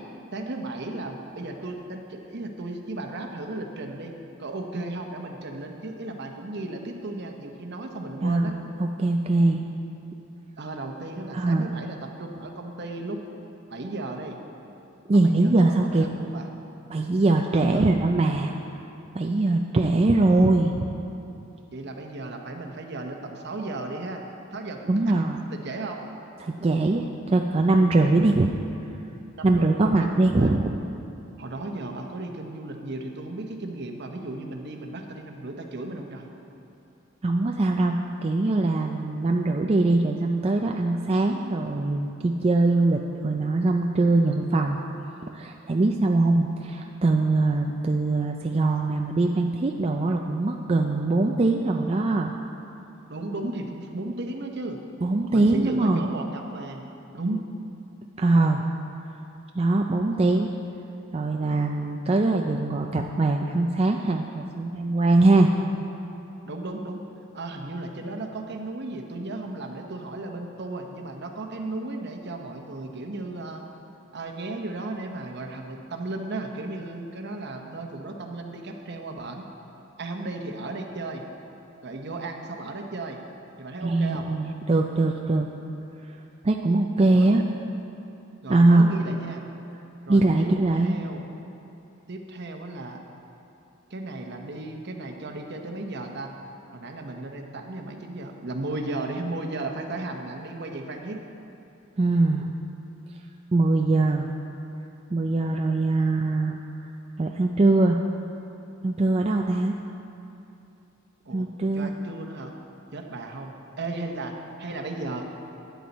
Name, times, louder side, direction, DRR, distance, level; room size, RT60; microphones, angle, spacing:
voice 1, 0.3-4.1 4.4-8.5 10.6-13.2 13.7-14.4 15.1-16.5 17.6-17.9 21.7-24.2 24.5-25.0 25.5-26.0 29.4-30.1 30.4-30.6 31.4-36.3 53.1-54.8 55.3-56.9 57.1-57.4 66.4-67.0 67.3-73.6 74.1-79.5 80.0-81.2 81.8-83.2 83.6-84.3 87.1-87.3 88.4-89.4 90.1-90.5 90.8-91.3 92.1-93.0 93.9-96.3 96.7-101.2 111.2-111.5 111.7-112.5 112.9-114.3 114.6-115.2, right 2 dB, 60° right, 3 dB, 1.0 m, -35 dB
voice 2, 8.2-8.5 8.8-9.6 11.3-11.7 15.1-16.1 16.9-18.5 19.1-20.8 24.9-25.4 26.4-28.5 29.4-30.7 37.2-44.8 45.3-52.3 55.0-56.1 58.2-58.6 59.6-60.5 61.1-65.5 83.8-85.5 86.4-87.4 88.5-88.9 90.1-91.0 102.0-102.5 103.5-104.3 105.1-106.6 107.2-108.0 108.8-109.8 111.3-111.9, right 2 dB, 30° right, 2 dB, 0.4 m, -22 dB
12.5 x 9.3 x 4.1 m, 2.8 s
head